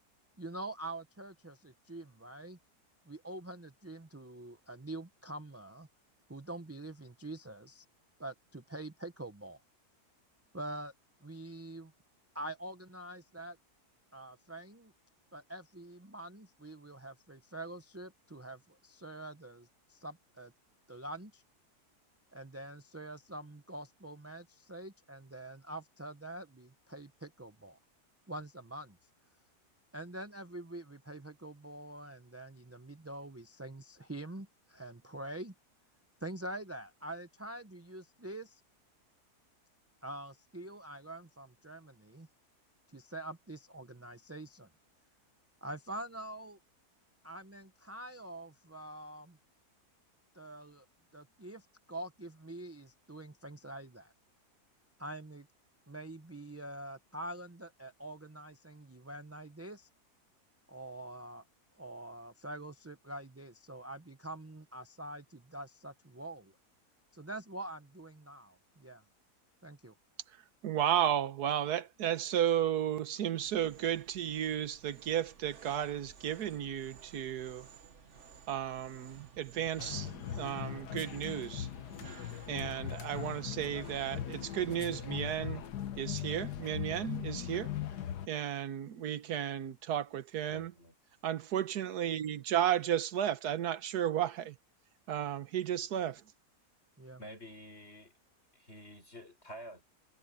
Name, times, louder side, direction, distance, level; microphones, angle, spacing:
voice 1, 0.4-2.6 3.0-5.9 6.3-7.8 8.2-9.6 10.5-10.9 11.2-11.9 12.3-13.6 14.1-14.9 15.3-20.5 20.9-21.4 22.3-27.8 28.3-29.0 29.9-35.5 36.2-38.6 40.0-42.3 42.9-44.7 45.6-46.6 47.2-49.4 50.3-50.8 51.1-54.1 55.0-55.5 55.9-59.9 60.7-61.4 61.8-66.5 67.1-69.0 69.6-69.9 97.0-97.2, right 1 dB, 15° right, 0.5 m, -45 dB
voice 2, 70.6-77.7 78.5-81.7 82.5-85.6 86.0-87.7 88.3-90.7 91.2-94.6 95.1-96.2, right 10 dB, 80° right, 1.5 m, -33 dB
sound 1, 73.4-84.8, right 6 dB, 50° right, 1.6 m, -56 dB
sound 2, 79.8-88.3, left 11 dB, 85° left, 1.6 m, -40 dB
voice 3, 90.5-90.9 97.2-98.1 98.5-99.8, equal, 40° left, 6.6 m, -49 dB
omnidirectional pair, 1.7 m